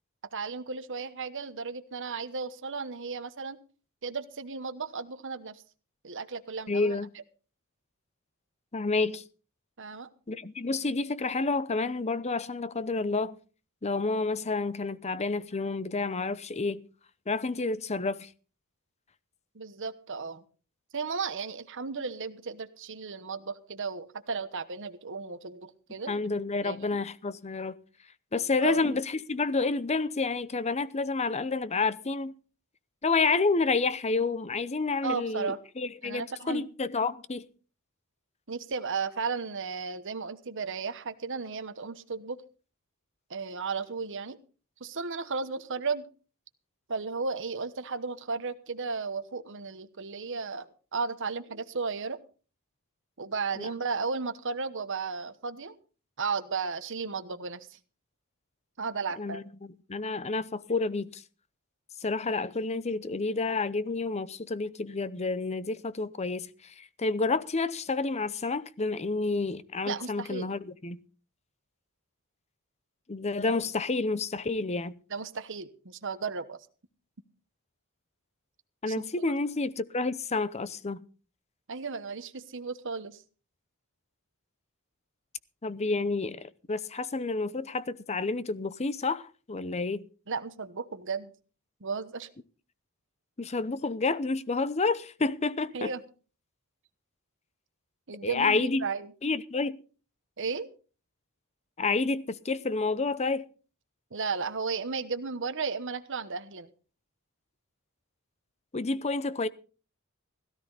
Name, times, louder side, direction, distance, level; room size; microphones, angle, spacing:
voice 1, 0.3-3.6 4.0-5.6 6.0-7.0 9.8-10.1 19.5-20.4 20.9-26.2 26.6-27.0 28.6-28.8 35.0-35.6 36.0-36.7 38.5-42.4 43.3-44.4 44.8-46.0 46.9-52.2 53.2-55.7 56.2-57.8 58.8-59.4 69.9-70.5 75.1-76.7 78.9-79.3 81.7-83.2 90.3-91.3 91.8-92.3 95.7-96.0 98.1-99.1 100.4-100.7 104.1-106.7, right 4 dB, 60° right, 1.1 m, -34 dB
voice 2, 6.7-7.1 8.7-9.2 10.3-13.4 13.8-16.9 17.3-18.3 26.1-27.8 28.3-32.3 33.0-37.5 53.6-53.7 59.2-61.2 62.0-71.0 73.1-75.0 78.8-81.0 85.6-90.1 93.4-95.9 98.2-98.8 99.2-99.8 101.8-103.5 108.7-109.5, left 3 dB, 30° left, 0.7 m, -29 dB
17.0 x 13.0 x 4.0 m
head